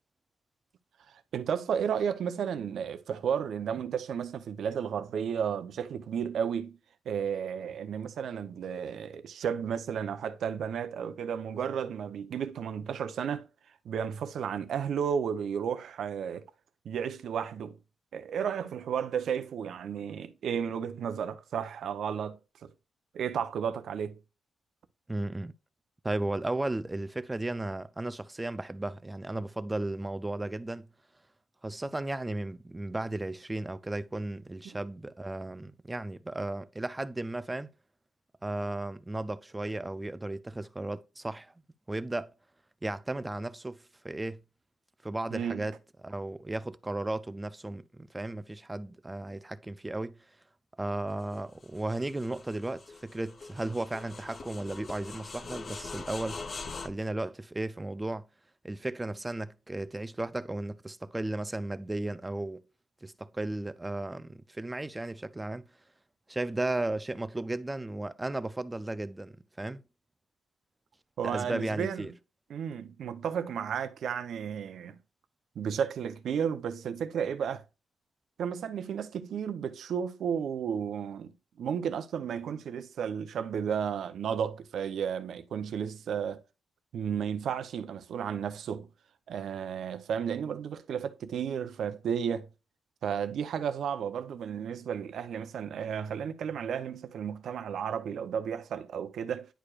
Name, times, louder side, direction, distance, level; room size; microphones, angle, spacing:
voice 1, 1.1-6.8 7.1-13.5 13.8-16.5 16.8-17.8 18.1-22.7 23.1-24.2 34.6-34.7 45.3-45.7 71.2-72.1 72.5-75.0 75.6-77.6 78.4-86.4 86.9-88.9 89.3-92.5 93.0-99.5, right 7 dB, 70° right, 0.7 m, -33 dB
voice 2, 25.1-25.5 26.0-30.9 31.6-37.7 38.4-41.5 41.9-42.3 42.8-43.8 44.0-44.4 45.0-45.7 46.0-50.1 50.8-56.4 56.8-58.3 58.6-62.6 63.0-65.7 66.3-69.8 71.2-72.1, right 2 dB, 15° right, 0.4 m, -35 dB
sound 1, 51.2-56.9, left 4 dB, 35° left, 0.7 m, -43 dB
10.0 x 4.8 x 2.4 m
cardioid pair, 125°, 0 cm